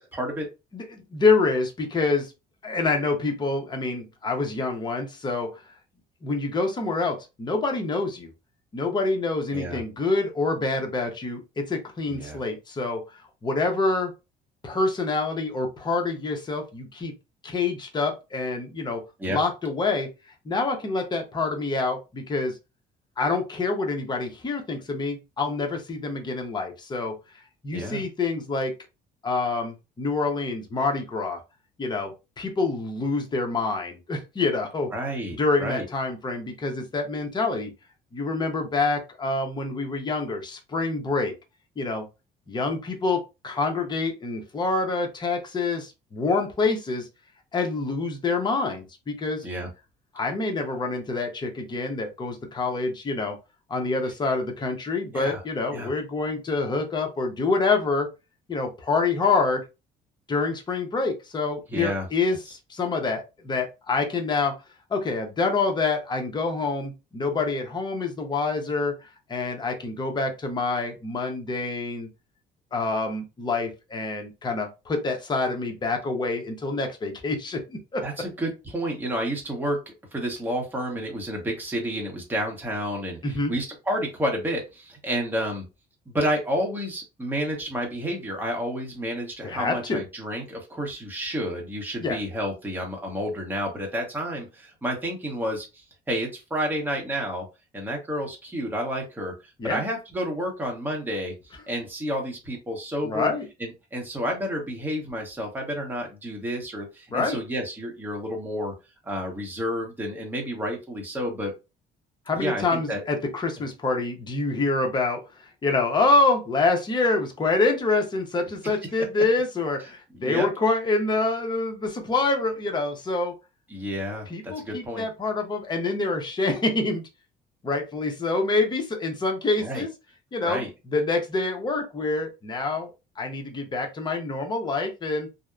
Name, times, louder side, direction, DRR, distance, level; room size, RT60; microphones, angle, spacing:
voice 1, 0.1-0.5 9.5-9.8 12.1-12.4 19.2-19.4 27.7-28.0 34.9-35.8 49.4-49.7 55.1-55.4 55.7-55.9 61.7-62.1 78.0-85.6 86.1-97.4 97.7-99.3 99.6-101.3 101.7-103.3 103.6-108.7 109.0-111.5 112.4-113.0 120.2-120.5 123.7-125.1 129.6-129.9 130.4-130.7, equal, 10° right, 0 dB, 1.0 m, -30 dB
voice 2, 0.7-2.3 2.6-5.6 6.2-8.3 8.7-13.0 13.4-14.1 14.6-17.1 17.4-19.0 19.3-20.1 20.4-22.5 23.2-27.1 27.6-28.7 29.2-31.4 31.8-32.1 32.4-34.9 35.3-37.7 38.1-41.3 41.8-42.0 42.5-47.1 47.5-49.4 50.1-53.4 53.7-58.1 58.5-59.6 60.3-64.5 64.9-72.1 72.7-78.0 83.2-83.5 89.4-90.0 92.0-92.2 99.6-99.8 103.0-103.5 107.1-107.4 112.3-115.2 115.6-123.3 124.3-127.0 127.6-129.9 130.3-130.6 130.9-132.9 133.2-135.3, left 3 dB, 25° left, 3 dB, 0.7 m, -26 dB
2.7 x 2.1 x 2.4 m, 0.26 s
cardioid pair, 110°, 17 cm